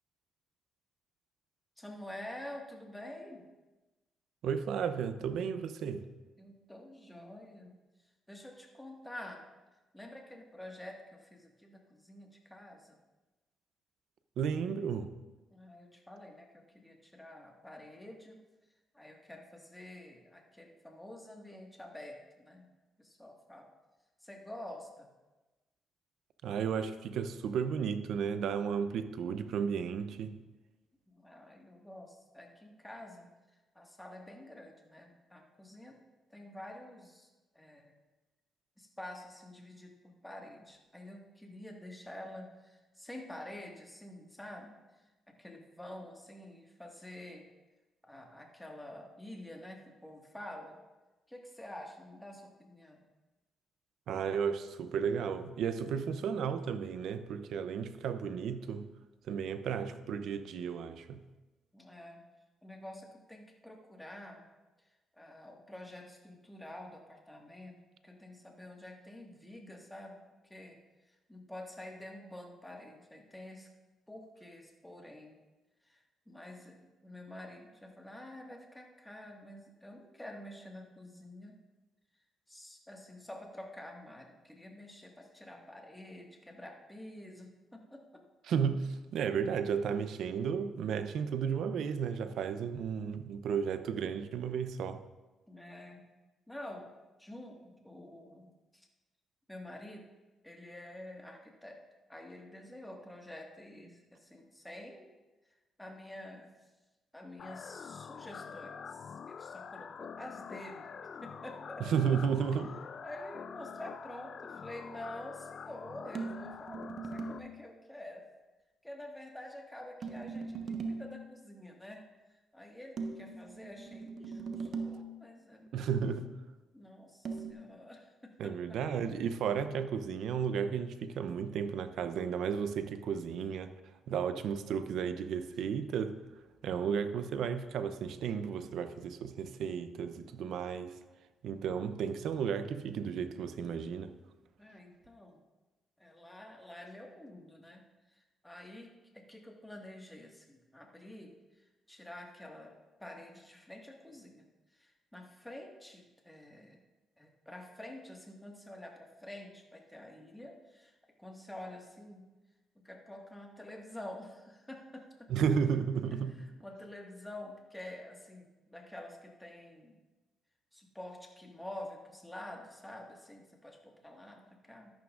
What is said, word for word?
Samuel, tudo bem? Oi, Flávia, tô bem e você? Eu tô joia. Deixa eu te contar. Lembra aquele projeto que eu fiz aqui da cozinha de casa? Lembro. Ah, eu te falei, né, que eu queria tirar a parede. Aí eu quero fazer aquele famoso ambiente aberto, né? O pessoal fala. Você gosta? Ah, eu acho que fica super bonito, né? Dá uma amplitude pro ambiente. Ah, eu gosto. Aqui em casa a sala é bem grande, né? A cozinha tem vários é, espaço assim dividido por parede. Aí eu queria deixar ela sem parede, assim, sabe? Aquele vão assim e fazer a- aquela ilha, né, que o povo fala. O que que você acha? Me dá a sua opinião. Ah, eu acho super legal. E é super funcional também, né? Porque além de ficar bonito, também é prático pro dia a dia, eu acho. É, o negócio é que eu tenho que procurar ah, o projeto estrutural do apartamento, porque eu tenho que saber onde é que tem viga, sabe? Porque não pode sair derrubando parede. Aí tem esse porquê, esse porém. Mas o meu marido já falou, ah, vai ficar caro, mas eu não quero mexer na cozinha, s- assim, só para trocar armário. Eu queria mexer para tirar a parede, quebrar piso. É verdade, já tá mexendo, mexe em tudo de uma vez, né? Já faz um, um projeto grande de uma vez só. É, não, Jun, o meu marido, ele é arquiteto. Aí ele desenhou o projeto e, assim, sem a minha, as minhas sugestões. Ele só colocou as dele. Aí ele ia mostrar pronto. Eu falei, não, senhor, eu vou falar para você como é que eu quero. Porque, na verdade, acaba que é a gente que cuida da cozinha, né? Aí ele não quer fazer, achei injusto, mas, é, nossa senhora. É verdade. E fora que a cozinha é um lugar que a gente fica muito tempo na casa, ainda mais você que cozinha, dá ótimos truques aí de receitas. É um lugar que você vai ficar bastante tempo, você vai fazer suas receitas e tudo mais. Então tem que ser um lugar que fique do jeito que você imagina. Ah, então, é, lá, lá é meu mundo, né? Aí, o que que eu planejei, assim? Abrir, tirar aquela parede de frente à cozinha. Na frente, é, para frente, assim, quando você olhar para frente, vai ter a ilha. Aí quando você olha assim, eu quero colocar uma televisão. Uma televisão, porque é assim, daquelas que tem suporte que move para os lados, sabe? Assim, você pode pôr para lá, para cá.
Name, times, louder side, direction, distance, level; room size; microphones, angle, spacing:
voice 1, 1.8-3.4 6.4-7.7 8.3-9.4 9.9-13.0 15.5-16.5 16.7-18.4 18.9-22.7 23.0-23.7 24.2-25.1 31.1-33.3 33.8-35.9 36.3-37.3 37.5-37.9 38.8-44.8 45.3-47.4 48.1-50.8 51.3-53.1 61.7-62.2 62.6-64.5 65.2-70.2 70.5-70.8 71.1-73.7 74.1-75.4 75.9-76.0 76.3-81.6 82.5-88.2 95.5-96.0 96.5-96.9 97.2-98.9 99.5-100.1 100.4-101.8 102.1-105.1 105.8-106.5 107.1-110.9 111.2-111.9 113.0-118.2 118.8-122.0 122.5-126.0 126.7-128.8 144.6-145.4 146.0-147.8 148.1-152.7 153.0-154.4 154.7-156.8 157.2-162.3 162.8-165.3 166.1-170.0 170.7-174.9, left 1 dB, 5° left, 1.8 m, -48 dB
voice 2, 4.4-6.1 14.4-15.1 26.4-30.4 54.1-58.9 59.3-61.2 88.5-95.0 111.8-112.7 125.7-126.3 128.4-133.7 134.1-136.2 136.6-141.0 141.4-144.1 165.3-166.3, right 7 dB, 75° right, 0.6 m, -33 dB
sound 1, 107.4-117.4, left 6 dB, 50° left, 0.4 m, -46 dB
sound 2, 116.1-117.5 120.0-121.2 123.0-125.2 127.2-127.5, right 4 dB, 55° right, 1.0 m, -39 dB
13.0 x 11.0 x 2.5 m
cardioid pair, 90°, 0 cm